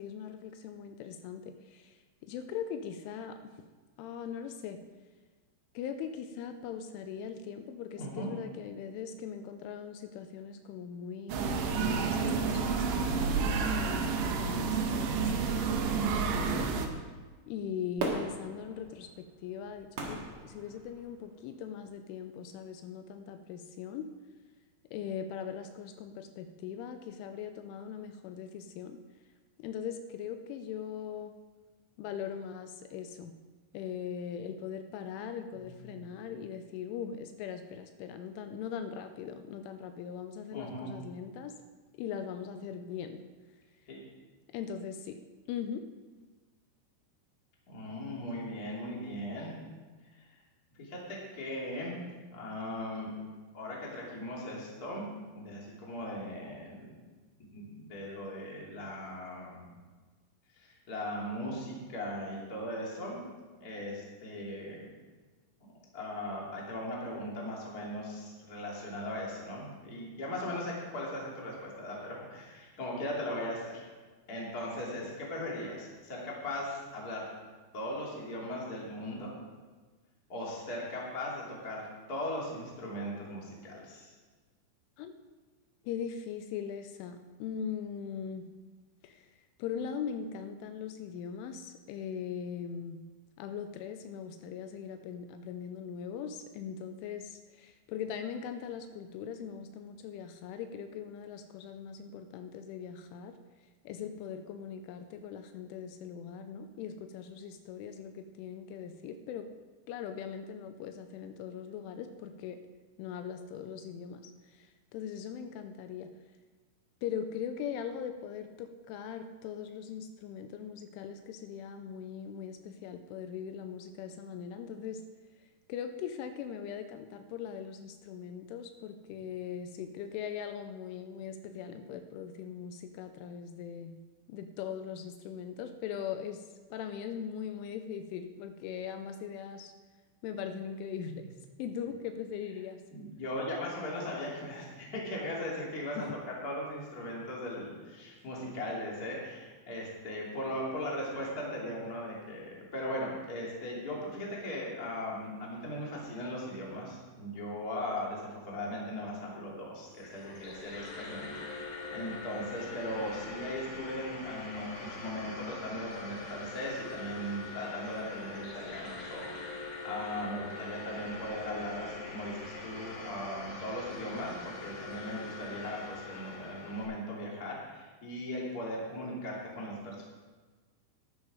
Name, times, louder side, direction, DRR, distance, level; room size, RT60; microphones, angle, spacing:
voice 1, 0.0-3.5 4.0-4.8 5.8-16.7 17.5-24.1 24.9-29.0 29.6-31.3 32.0-33.3 33.7-41.5 42.0-43.2 44.5-45.2 45.5-45.8 85.0-85.1 85.8-88.5 89.0-89.3 89.6-93.0 93.4-103.4 103.9-109.5 109.9-112.6 113.0-116.1 117.0-125.0 125.7-134.0 134.3-136.4 136.7-139.7 140.2-141.3 141.6-142.8 145.9-146.1, left 8 dB, 85° left, 8 dB, 3.0 m, -40 dB
voice 2, 8.0-8.3 35.5-36.1 40.5-41.0 43.9-44.0 47.7-49.6 50.8-52.0 52.3-53.1 53.5-55.1 55.3-56.9 57.5-59.7 60.6-63.2 63.6-64.8 65.6-65.7 65.9-73.8 74.3-77.3 77.7-79.3 80.3-81.8 82.1-84.1 141.0-141.2 142.9-146.0 146.4-180.0, left 1 dB, 25° left, -4 dB, 2.2 m, -38 dB
sound 1, 11.3-16.9, right 5 dB, 75° right, 3.3 m, -30 dB
Fireworks, 18.0-21.3 21.9-22.0, right 3 dB, 55° right, 2.1 m, -38 dB
sound 2, 159.9-176.8, left 4 dB, 50° left, 2.3 m, -43 dB
12.0 x 10.5 x 4.9 m, 1.3 s
omnidirectional pair, 5.7 m